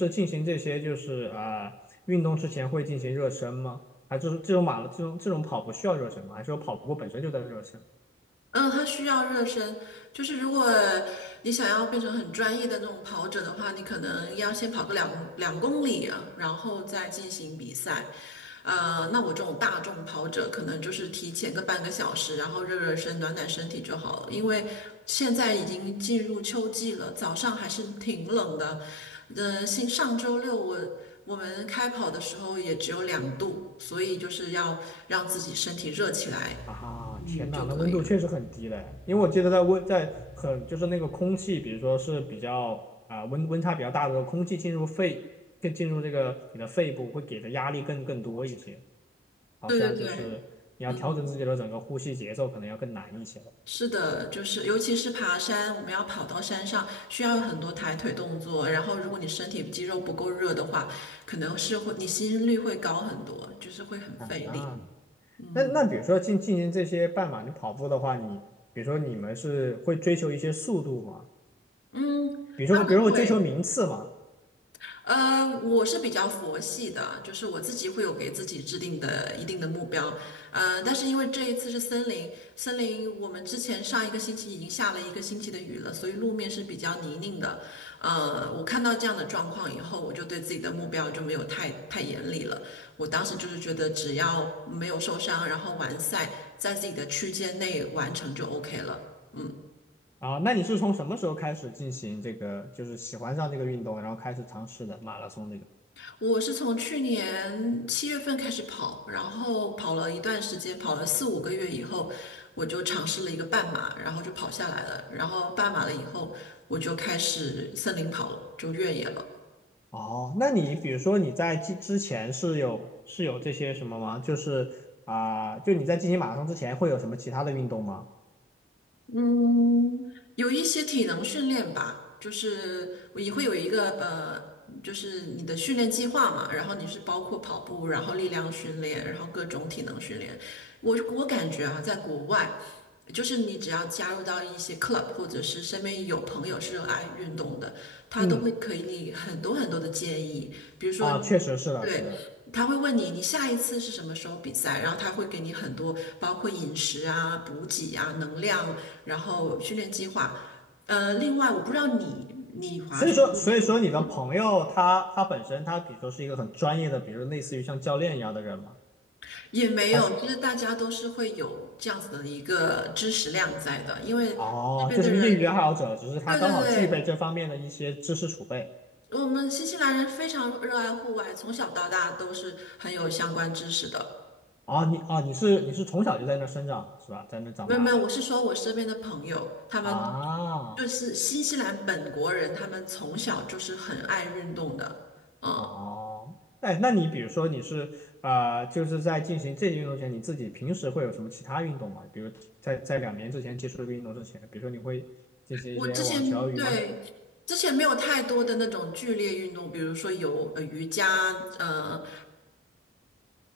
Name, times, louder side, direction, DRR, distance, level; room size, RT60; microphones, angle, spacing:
voice 1, 0.0-1.7 2.1-3.8 4.1-7.7 36.7-40.1 40.4-42.8 43.1-45.2 45.6-48.8 49.6-50.4 50.8-53.4 64.2-64.8 65.5-68.4 68.8-71.2 72.6-74.1 100.2-105.6 119.9-124.7 125.1-128.0 148.2-148.4 151.0-152.1 162.9-168.7 169.9-170.0 174.4-178.7 184.7-187.9 189.8-190.8 195.6-196.3 196.6-202.3 202.6-205.0 205.5-206.7, left 1 dB, 15° left, 6 dB, 1.4 m, -29 dB
voice 2, 8.5-30.9 31.3-36.6 37.2-38.1 49.7-50.3 50.9-51.3 53.7-64.7 65.4-65.7 71.9-72.4 72.7-73.4 74.8-99.0 99.3-99.6 106.0-119.3 129.1-130.1 130.4-142.8 143.1-151.3 151.8-160.6 160.9-163.7 164.0-164.1 169.2-174.4 174.8-175.4 176.3-177.0 179.1-184.1 187.7-190.1 190.8-195.0 195.4-195.7 205.5-207.1 207.5-212.2, left 3 dB, 80° left, 4 dB, 3.4 m, -29 dB
sound 1, 36.5-42.3, equal, 35° left, 5.2 m, -46 dB
25.5 x 21.0 x 9.9 m, 1.1 s
head